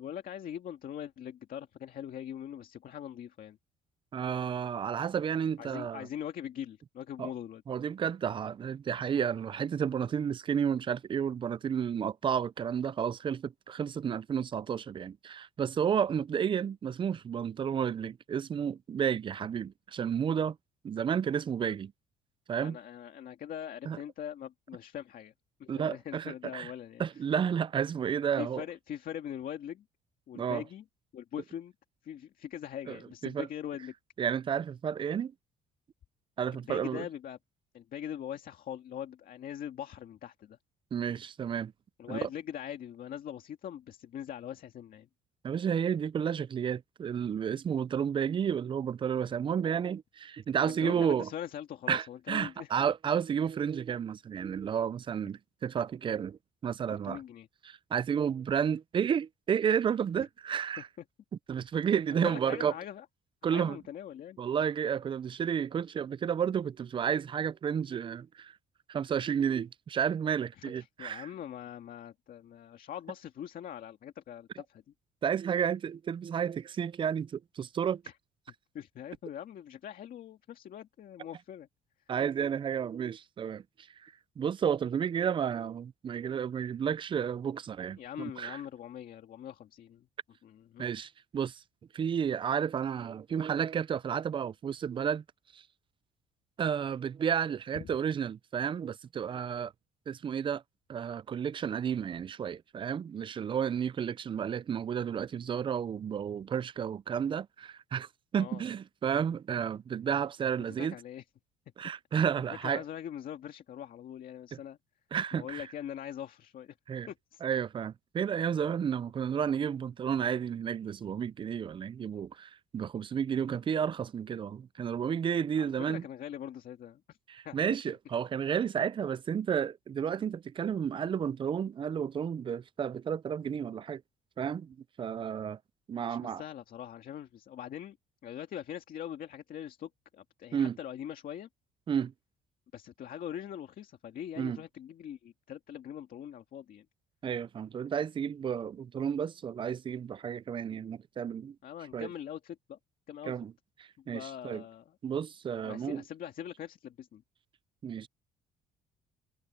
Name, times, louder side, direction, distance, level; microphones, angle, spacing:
voice 1, 0.0-3.6 5.6-7.6 21.6-21.8 22.6-25.3 25.6-27.0 28.4-29.9 30.3-30.8 31.1-31.7 32.0-33.9 36.7-37.4 37.7-40.6 42.0-45.1 50.6-52.7 56.9-57.5 60.8-61.0 62.1-63.1 63.5-64.4 70.6-74.8 78.0-78.1 78.7-81.7 88.0-90.1 90.4-90.9 97.7-97.9 108.4-108.6 110.6-111.2 112.5-114.8 115.3-116.8 117.1-117.4 125.5-127.2 127.4-127.9 136.0-138.0 138.2-141.5 142.7-146.9 151.6-152.8 153.1-153.3 154.0-155.0 155.6-157.2, left 10 dB, 55° left, 2.2 m, -42 dB
voice 2, 4.1-6.1 7.2-7.3 7.7-20.6 20.8-21.9 22.5-22.8 23.9-24.0 25.7-26.7 27.0-28.6 30.3-30.6 32.9-33.0 33.2-33.5 34.2-35.3 36.4-37.1 40.9-41.7 42.1-42.3 45.4-51.3 51.9-57.2 57.7-60.9 61.5-62.7 63.4-63.8 64.4-68.6 68.9-71.3 75.2-78.0 82.1-83.6 84.0-88.6 90.8-91.6 91.9-95.2 95.5-95.6 96.6-99.7 100.1-100.6 100.9-110.9 111.8-112.8 114.5-114.6 115.1-115.7 116.9-117.1 117.4-126.0 127.3-134.0 134.4-135.6 135.9-136.4 140.5-140.8 141.9-142.1 144.4-144.6 147.2-151.6 151.9-152.1 153.2-153.5 153.8-154.6 155.0-156.0 157.8-158.1, right 8 dB, 30° right, 0.4 m, -32 dB
cardioid pair, 110°, 17 cm